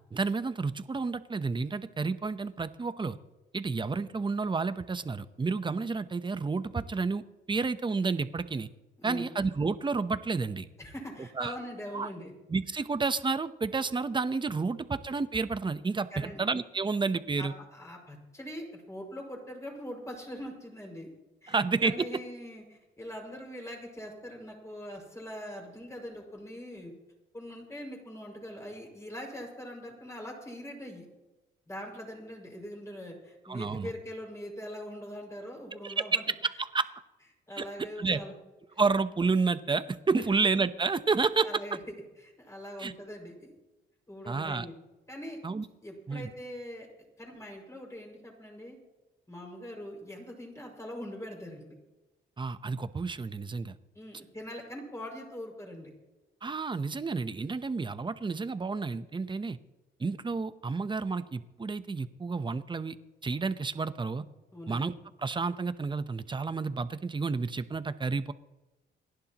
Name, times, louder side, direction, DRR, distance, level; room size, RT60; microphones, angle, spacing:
voice 1, 0.1-3.2 3.5-7.2 7.5-8.7 9.0-10.7 11.4-11.5 11.9-12.1 12.5-17.5 21.5-21.9 33.5-33.9 35.8-36.9 37.6-37.7 38.0-38.2 38.8-41.5 42.8-42.9 44.3-44.7 45.4-45.6 46.1-46.3 52.4-53.8 56.4-59.6 60.0-62.9 63.2-64.2 64.7-64.9 65.2-68.3, right 4 dB, 25° right, 12 dB, 0.9 m, -30 dB
voice 2, 9.0-9.3 10.8-12.3 14.8-14.9 16.1-16.4 17.4-21.1 21.4-26.9 27.3-31.1 31.7-36.2 37.5-38.3 40.2-40.3 41.4-41.8 42.2-43.5 44.1-44.7 45.1-45.4 45.8-46.9 47.2-48.8 49.3-51.8 53.9-55.9 64.5-64.8, equal, 15° left, 0 dB, 5.6 m, -42 dB
28.5 x 11.5 x 3.0 m, 1.1 s
cardioid pair, 90°, 20 cm